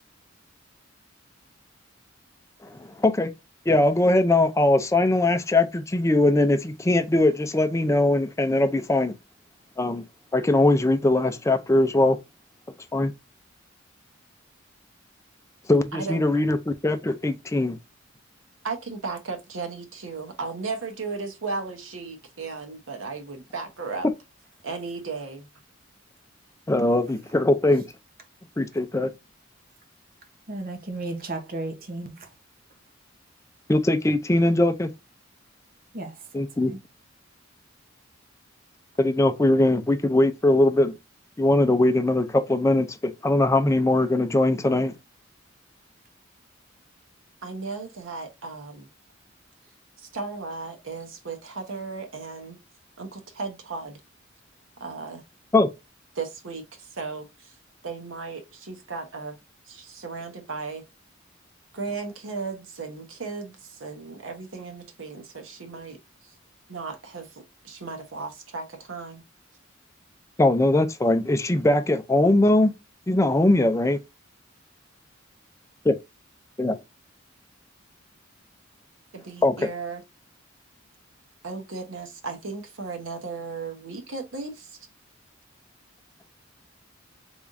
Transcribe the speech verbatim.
Okay. Yeah, I'll go ahead and I'll, I'll assign the last chapter to you, and then if you can't do it, just let me know, and, and that'll be fine. Um, I can always read the last chapter as well. That's fine. So we just need a reader for chapter eighteen. I can back up Jenny too. I'll never do it as well as she can, but I would back her up any day. Uh, be careful, thanks. Appreciate that. And I can read chapter eighteen. You'll take eighteen, Angelica? Yes. Thank you. I didn't know if we were going to, we could wait for a little bit. You wanted to wait another couple of minutes, but I don't know how many more are going to join tonight. I know that um, Starla is with Heather and Uncle Ted Todd uh, oh. this week, so they might, she's got a, she's surrounded by grandkids and kids and everything in between, so she might not have, she might have lost track of time. Oh, no, that's fine. Is she back at home, though? She's not home yet, right? Yeah. Yeah. To be okay. Here, oh goodness, I think for another week at least.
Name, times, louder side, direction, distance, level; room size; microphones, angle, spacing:
voice 1, 2.6-3.3 3.7-9.1 9.8-10.0 10.3-12.2 12.9-13.1 15.7-17.8 26.7-27.9 28.6-29.1 33.7-34.9 36.3-36.7 39.0-40.9 41.4-44.9 55.5-55.7 70.4-72.7 73.1-74.0 75.8-75.9 76.6-76.8 79.4-79.5, left 2 dB, 15° left, 0.5 m, -21 dB
voice 2, 18.6-24.1 24.6-25.5 47.4-48.9 50.0-52.6 53.0-54.0 54.8-55.2 56.1-57.5 57.8-59.4 59.6-60.8 61.7-66.3 66.7-69.2 79.1-80.0 81.4-84.8, right 4 dB, 85° right, 1.0 m, -35 dB
voice 3, 30.5-32.3 35.9-36.4 36.6-36.8, right 2 dB, 50° right, 0.9 m, -34 dB
3.6 x 3.5 x 2.6 m
head